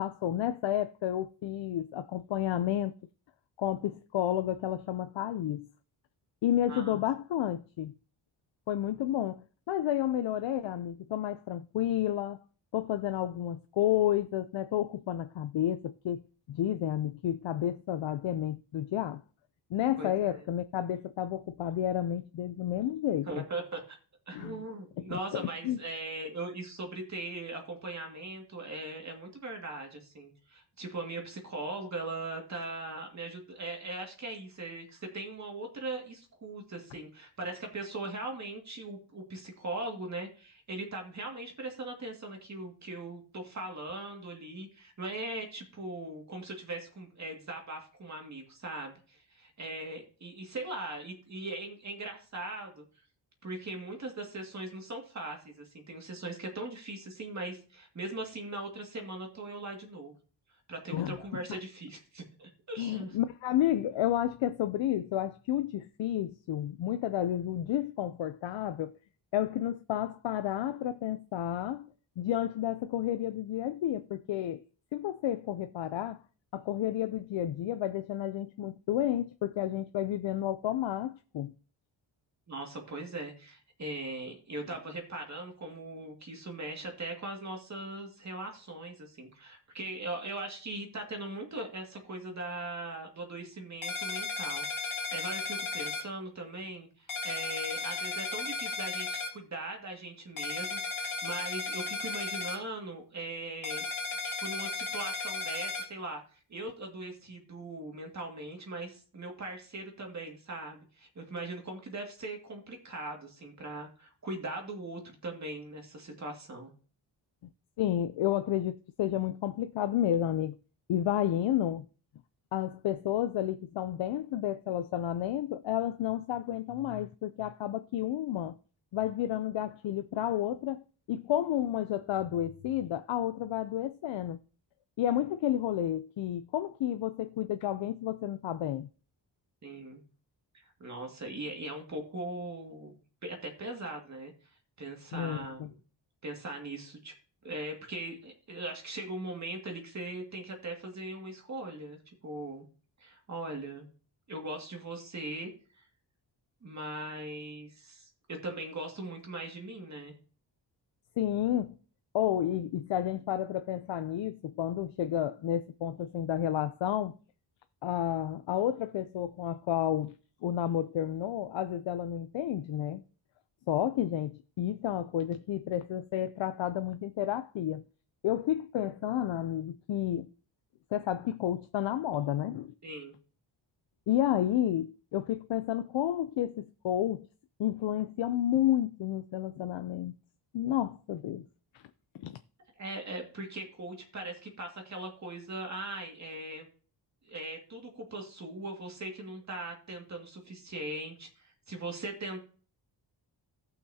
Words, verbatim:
passou nessa época, eu fiz acompanhamento com a psicóloga que ela chama Thaís. E me ajudou ah. bastante. Foi muito bom. Mas aí eu melhorei, amiga. Estou mais tranquila, estou fazendo algumas coisas, né? Estou ocupando a cabeça, porque dizem, amiga, que cabeça vazia é mente do diabo. Nessa pois época, é. minha cabeça estava ocupada e era a mente deles do mesmo jeito. Nossa, mas é, isso sobre ter acompanhamento é, é muito verdade, assim. Tipo, a minha psicóloga, ela tá me ajudando. É, é, acho que é isso, é que você tem uma outra escuta, assim. Parece que a pessoa realmente, o, o psicólogo, né? Ele tá realmente prestando atenção naquilo que eu tô falando ali. Não é tipo como se eu tivesse com, é, desabafo com um amigo, sabe? É, e, e sei lá, e, e é, é engraçado. Porque muitas das sessões não são fáceis, assim. Tem sessões que é tão difícil, assim, mas mesmo assim, na outra semana, tô eu lá de novo. Pra ter outra conversa difícil. Mas, amigo, eu acho que é sobre isso. Eu acho que o difícil, muitas das vezes o desconfortável, é o que nos faz parar para pensar diante dessa correria do dia a dia. Porque se você for reparar, a correria do dia a dia vai deixando a gente muito doente, porque a gente vai vivendo no automático. Nossa, pois é. É, eu tava reparando como que isso mexe até com as nossas relações, assim. Porque eu, eu acho que tá tendo muito essa coisa da, do adoecimento mental. É, agora eu fico pensando também, é, às vezes é tão difícil da gente cuidar da gente mesmo, mas eu fico imaginando, é, tipo, numa situação dessa, sei lá, eu adoecido mentalmente, mas meu parceiro também, sabe? Eu imagino como que deve ser complicado, assim, para cuidar do outro também nessa situação. Sim, eu acredito que seja muito complicado mesmo, amigo. E vai indo, as pessoas ali que estão dentro desse relacionamento, elas não se aguentam mais, porque acaba que uma vai virando gatilho para a outra, e como uma já está adoecida, a outra vai adoecendo. E é muito aquele rolê que, como que você cuida de alguém se você não tá bem? Sim. Nossa, e, é e é um pouco pe- até pesado, né? Pensar, Muito. pensar nisso, tipo, é, porque eu acho que chega um momento ali que você tem que até fazer uma escolha. Tipo, olha, eu gosto de você, mas eu também gosto muito mais de mim, né? Sim. Ou, e, e se a gente para para pensar nisso, quando chega nesse ponto assim da relação, a, a outra pessoa com a qual o namoro terminou, às vezes ela não entende, né? Só que, gente, isso é uma coisa que precisa ser tratada muito em terapia. Eu fico pensando, amigo, que você sabe que coach está na moda, né? Sim. E aí, eu fico pensando como que esses coaches influenciam muito nos relacionamentos. Nossa, Deus. É, é porque coach parece que passa aquela coisa, ai, é, é tudo culpa sua, você que não tá tentando o suficiente. Se você tentar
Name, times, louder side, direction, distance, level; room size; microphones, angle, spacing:
voice 1, 0.0-2.9 3.6-5.7 6.4-7.9 8.7-12.4 12.7-16.2 16.5-19.2 19.7-23.3 24.3-24.6 25.3-25.8 60.9-61.2 62.8-68.9 69.3-74.6 74.9-76.2 76.5-81.5 117.8-120.6 120.9-121.9 122.5-128.5 128.9-134.4 135.0-138.9 145.1-145.7 161.2-161.8 162.1-167.1 167.8-170.2 170.4-173.0 173.7-177.8 178.2-180.3 180.9-182.7 184.1-187.3 187.6-190.1 190.5-191.4 192.1-192.4, left 12 dB, 85° left, 0.6 m, -31 dB
voice 2, 6.7-7.0 20.0-20.5 23.3-24.0 24.3-52.8 53.4-60.2 60.7-63.2 82.5-103.8 104.2-116.7 139.6-140.0 140.5-142.9 143.2-144.3 144.8-145.8 146.2-147.1 147.4-152.7 153.0-153.9 154.3-155.8 156.6-160.2 182.8-183.2 192.8-196.7 197.2-202.4, right 2 dB, 40° right, 2.1 m, -40 dB
sound 1, 93.8-96.0 97.1-99.3 100.4-102.6 103.6-105.8, left 4 dB, 45° left, 2.0 m, -35 dB
17.5 x 5.9 x 2.8 m
wide cardioid pair, 170°, 44 cm